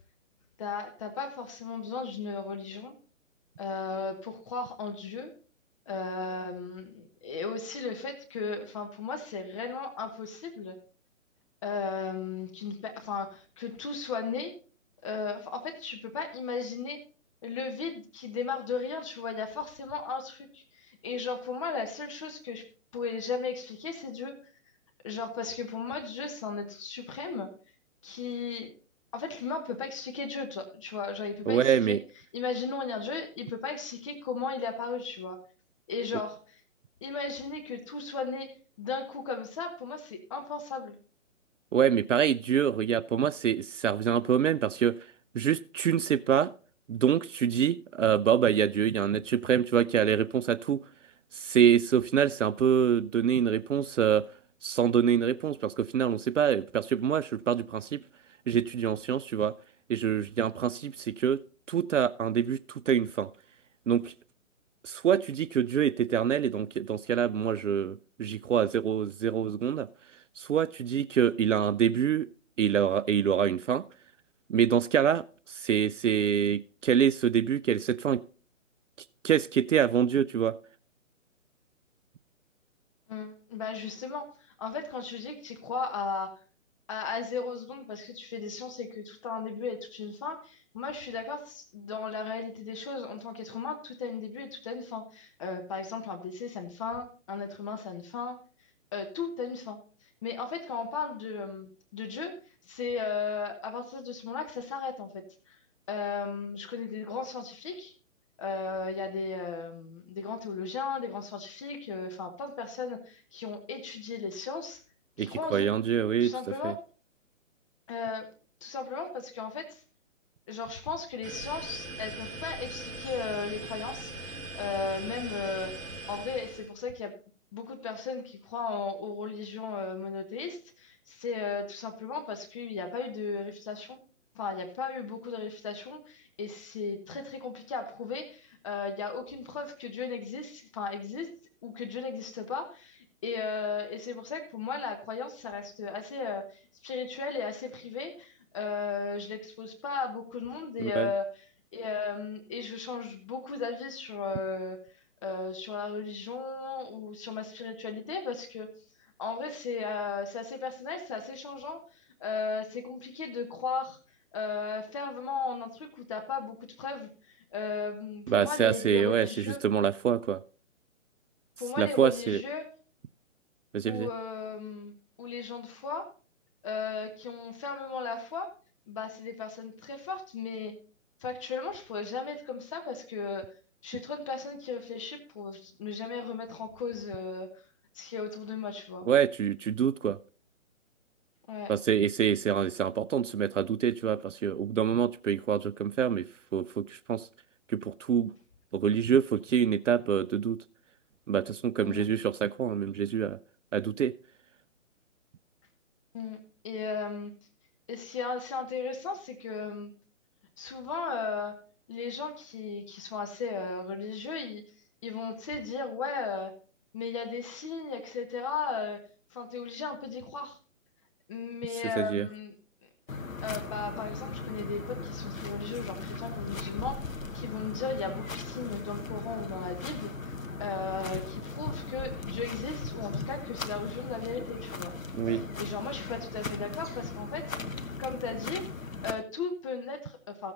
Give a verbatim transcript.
T'as t'as pas forcément besoin d'une religion euh, pour croire en Dieu. Euh, et aussi le fait que, enfin, pour moi, c'est réellement impossible euh, qu'une, pe- enfin, que tout soit né. Euh, enfin, en fait, tu peux pas imaginer le vide qui démarre de rien, tu vois, il y a forcément un truc. Et genre, pour moi, la seule chose que je pourrais jamais expliquer, c'est Dieu. Genre, parce que pour moi, Dieu, c'est un être suprême qui... En fait, l'humain peut pas expliquer Dieu, toi, tu vois. Genre, il peut pas Ouais, expliquer... mais Imaginons, il y a un Dieu, il peut pas expliquer comment il est apparu, tu vois. Et genre, imaginer que tout soit né d'un coup comme ça, pour moi, c'est impensable. ouais, mais pareil, Dieu, regarde, pour moi, c'est, ça revient un peu au même parce que juste tu ne sais pas, donc tu dis, euh, bah, bah, il y a Dieu, il y a un être suprême, tu vois, qui a les réponses à tout. C'est, c'est au final, c'est un peu donner une réponse euh, sans donner une réponse parce qu'au final, on ne sait pas. Parce que moi, je pars du principe, j'étudie en sciences, tu vois, et je, je- il y a un principe, c'est que tout a un début, tout a une fin. Donc, soit tu dis que Dieu est éternel, et donc dans ce cas-là, moi je j'y crois à zéro, zéro seconde, soit tu dis qu'il a un début et il aura, et il aura une fin, mais dans ce cas-là, c'est, c'est quel est ce début, quelle est cette fin, qu'est-ce qui était avant Dieu, tu vois? Mm. Bah justement, en fait, quand tu dis que tu crois à, à, à zéro seconde parce que tu fais des sciences et que tout a un début et toute une fin, moi je suis d'accord, c- dans la réalité des choses, en tant qu'être humain, tout a un début et tout a une fin. Euh, par exemple, un P C, ça a une fin, un être humain, ça a une fin, euh, tout a une fin. Mais en fait, quand on parle de, euh, de Dieu, c'est euh, à partir de ce moment-là que ça s'arrête, en fait. Euh, je connais des grands scientifiques, euh, il y a des, euh, des grands théologiens, des grands scientifiques, euh, enfin plein de personnes qui ont étudié les sciences, Et qui qui croient en croyait Dieu. en Dieu, Tout oui, tout à fait. simplement, euh, tout simplement parce qu'en fait, genre, je pense que les sciences, elles peuvent pas expliquer euh, les croyances. Euh, même, euh, en vrai, c'est pour ça qu'il y a beaucoup de personnes qui croient en- aux religions euh, monothéistes. C'est euh, tout simplement parce qu'il n'y a pas eu de réfutation. Enfin, il n'y a pas eu beaucoup de réfutation et c'est très très compliqué à prouver. Euh, Il n'y a aucune preuve que Dieu n'existe, enfin existe ou que Dieu n'existe pas. Et, euh, et c'est pour ça que pour moi, la croyance, ça reste assez euh, spirituel et assez privé. Euh, je l'expose pas à beaucoup de monde et, Ouais. euh, et, euh, et je change beaucoup d'avis sur, euh, euh, sur la religion ou sur ma spiritualité parce que en vrai c'est euh, c'est assez personnel, c'est assez changeant. Euh, c'est compliqué de croire euh, fermement en un truc où t'as pas beaucoup de preuves. Euh, pour Bah, moi, c'est les, les assez, ouais, c'est religieux, justement la foi, quoi. pour moi, La les foi, c'est. religieux Vas-y, ou, vas-y. euh, ou les gens de foi euh, qui ont fermement la foi, bah, c'est des personnes très fortes, mais factuellement, je pourrais jamais être comme ça parce que je suis trop de personnes qui réfléchissent pour ne jamais remettre en cause euh, ce qu'il y a autour de moi, tu vois. Ouais, tu, tu doutes, quoi. Enfin, Ouais. c'est, et c'est, c'est, c'est important de se mettre à douter, tu vois, parce qu'au bout d'un moment, tu peux y croire dur comme fer, mais faut, faut que je pense que pour tout religieux, faut qu'il y ait une étape euh, de doute. Bah, de toute façon, comme Jésus Mm, sur sa croix, hein, même Jésus a, a douté. mm. Et, euh, et ce qui est assez intéressant, c'est que souvent, euh, les gens qui, qui sont assez euh, religieux, ils, ils vont, tu sais, dire, ouais, euh, mais il y a des signes, et cetera euh, Enfin, t'es obligé un peu d'y croire. Mais, C'est-à-dire. euh, euh, bah, par exemple, je connais des potes qui sont très religieux, genre chrétiens comme musulmans, qui vont me dire, il y a beaucoup de signes dans le Coran ou dans la Bible euh, qui prouvent que Dieu existe, ou en tout cas que c'est la religion de la vérité, tu vois. Oui. Et genre, moi, je suis pas tout à fait d'accord parce qu'en fait, comme tu as dit, euh, tout peut naître, enfin,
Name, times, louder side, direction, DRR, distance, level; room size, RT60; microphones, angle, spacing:
voice 1, 0.6-2.9 3.6-5.3 5.9-10.8 11.6-14.5 15.0-17.0 17.4-22.6 22.9-24.4 25.0-27.5 28.0-28.7 29.1-32.0 32.3-35.4 35.9-36.6 37.0-41.0 83.1-86.3 86.9-98.4 98.9-99.8 100.2-102.4 102.6-105.6 105.9-107.9 108.4-114.8 115.2-115.7 116.2-116.8 117.9-118.3 118.6-119.8 120.5-124.1 124.5-125.8 126.1-127.2 127.5-134.0 134.3-141.3 141.6-151.3 151.7-154.8 155.2-158.7 159.2-164.0 164.3-169.6 171.6-172.6 173.9-176.1 176.6-178.5 178.9-180.7 181.2-183.5 183.8-187.5 187.9-189.1 191.5-191.7 201.8-202.1 206.1-206.4 206.6-207.3 207.9-209.9 210.6-211.6 211.9-214.6 215.0-216.5 216.9-219.0 219.3-220.6 221.3-222.5 223.4-234.9 235.3-237.6 238.0-238.7 239.0-240.5, left 5 dB, 25° left, 5 dB, 1.0 m, -36 dB
voice 2, 31.5-32.0 41.7-44.9 45.3-46.5 46.9-50.8 51.3-54.2 54.6-58.0 58.5-59.5 59.9-61.4 61.7-63.3 63.9-64.1 64.8-69.9 70.4-72.3 72.6-73.8 74.5-78.2 79.2-80.6 115.2-116.4 116.6-116.7 150.8-151.1 168.3-170.4 171.8-172.4 173.7-174.1 189.1-190.2 191.7-197.3 197.7-198.3 198.7-200.6 201.3-203.4 203.7-204.1 222.0-222.3 235.1-235.4, right 8 dB, 65° right, 18 dB, 0.5 m, -26 dB
sound 1, 121.2-126.7, right 2 dB, 15° right, 4.2 m, -41 dB
sound 2, 223.1-239.1, left 4 dB, 80° left, 1.2 m, -38 dB
15.0 x 7.5 x 4.0 m, 0.38 s
figure-of-eight pair, 140°, 40 cm